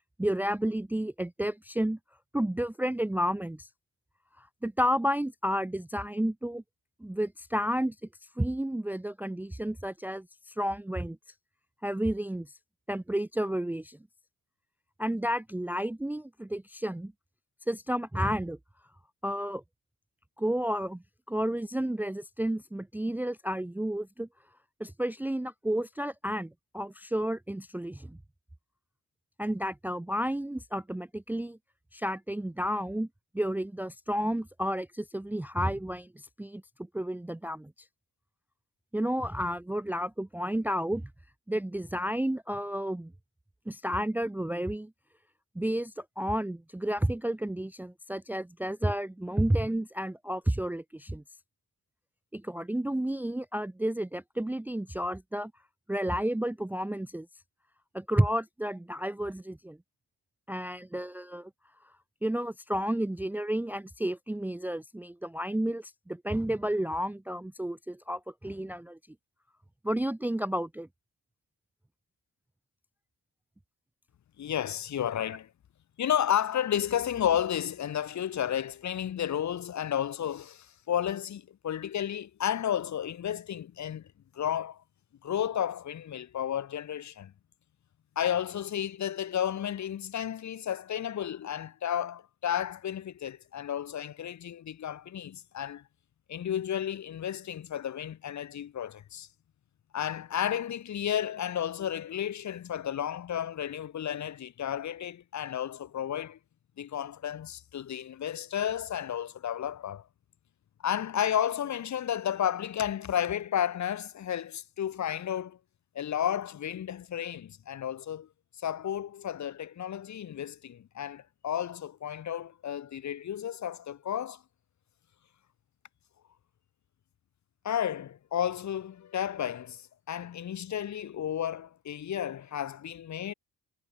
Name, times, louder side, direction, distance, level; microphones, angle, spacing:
voice 1, 0.2-2.0 2.3-3.7 4.4-6.6 7.0-7.9 8.4-11.2 11.8-12.5 12.9-14.0 15.0-17.1 17.7-18.6 19.2-19.6 20.4-24.3 24.8-28.2 29.4-31.6 31.9-33.1 33.3-36.1 36.4-36.6 36.9-37.7 38.9-41.1 41.5-43.1 43.7-44.9 45.6-51.2 52.3-55.5 55.9-57.3 57.9-59.8 60.5-61.5 62.2-69.0 69.8-70.9, right 1 dB, 5° right, 0.7 m, -31 dB
voice 2, 74.4-75.5 76.0-84.1 84.3-84.8 85.2-87.3 88.2-95.8 96.3-99.3 99.9-106.4 106.8-110.1 110.8-115.6 115.9-118.3 118.6-124.4 127.6-133.3, left 10 dB, 55° left, 2.3 m, -32 dB
cardioid pair, 140°, 34 cm